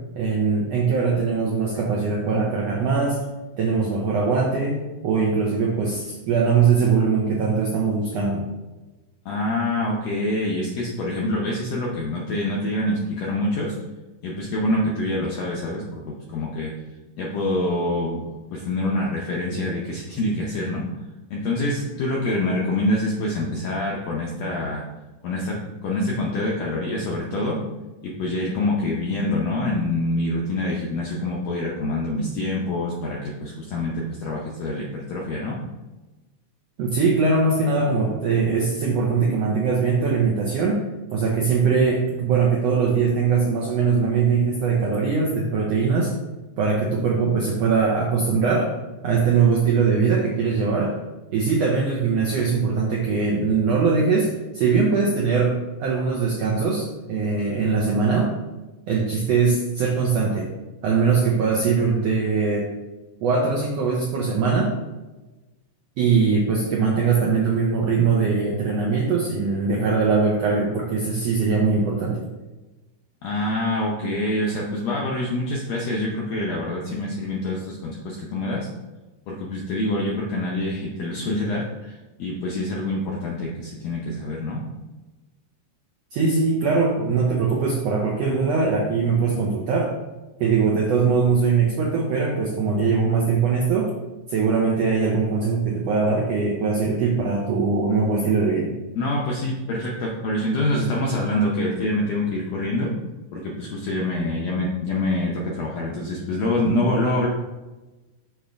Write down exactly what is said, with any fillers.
en, en que ahora tenemos más capacidad para cargar más, tenemos mejor aguante o inclusive pues ganamos ese volumen que tanto estamos buscando. Ah, ok. Y es que, es, por ejemplo, ¿ves? Eso es lo que no te, no te llegan a explicar muchos. Y pues qué bueno que tú ya lo sabes, ¿sabes? Porque pues como que ya puedo pues tener una referencia de qué se tiene que hacer, ¿no? Entonces, tú lo que me recomiendas es pues empezar con esta, con esta, con este conteo de calorías sobre todo. Y pues ya ir como que viendo, ¿no? En mi rutina de gimnasio cómo puedo ir acomodando mis tiempos para que pues justamente pues trabaje esto de la hipertrofia, ¿no? Sí, claro, más que nada como te- es importante que mantengas bien tu alimentación, o sea que siempre, bueno, que todos los días tengas más o menos la misma ingesta de calorías, de proteínas, para que tu cuerpo pues se pueda acostumbrar a este nuevo estilo de vida que quieres llevar. Y sí, también el gimnasio es importante que no lo dejes, si bien puedes tener algunos descansos eh, en la semana, el chiste es ser constante, al menos que puedas ir de cuatro o cinco veces por semana y pues que mantengas también tu mismo ritmo de entrenamiento sin dejar de lado el cardio, porque eso sí sería muy importante. Ah, ok, o sea, pues va, Bruce, muchas gracias. Yo creo que la verdad sí me sirven todos estos consejos que tú me das, porque pues te digo, yo creo que nadie te los suele dar y pues sí es algo importante que se tiene que saber, ¿no? Sí, sí, claro, no te preocupes para cualquier duda, aquí me puedes consultar. Que digo, de todos modos no soy un experto, pero pues como ya llevo más tiempo en esto, seguramente hay algún consejo que te pueda dar que pueda ser útil para tu nuevo estilo de vida. No, pues sí, perfecto, Bruce. Entonces nos estamos hablando que ahorita ya me tengo que ir corriendo, porque pues justo ya me, ya me, ya me toca trabajar. Entonces, pues luego, no, luego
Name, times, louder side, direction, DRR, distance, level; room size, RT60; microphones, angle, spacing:
voice 1, 0.1-3.2 3.6-8.4 36.8-40.9 41.1-46.1 46.6-48.7 49.0-51.0 51.3-58.3 58.9-60.5 60.8-62.7 63.2-64.7 66.0-72.3 86.1-89.9 90.4-93.9 94.3-98.7, right 5 dB, 85° right, -2 dB, 1.4 m, -21 dB
voice 2, 9.2-13.7 14.2-16.7 17.2-20.8 21.3-24.8 25.2-27.6 28.0-35.6 73.2-78.7 79.3-84.6 98.9-103.0 103.3-107.3, left 1 dB, 80° left, -3 dB, 1.5 m, -26 dB
6.8 x 3.1 x 5.0 m, 1.1 s
omnidirectional pair, 3.9 m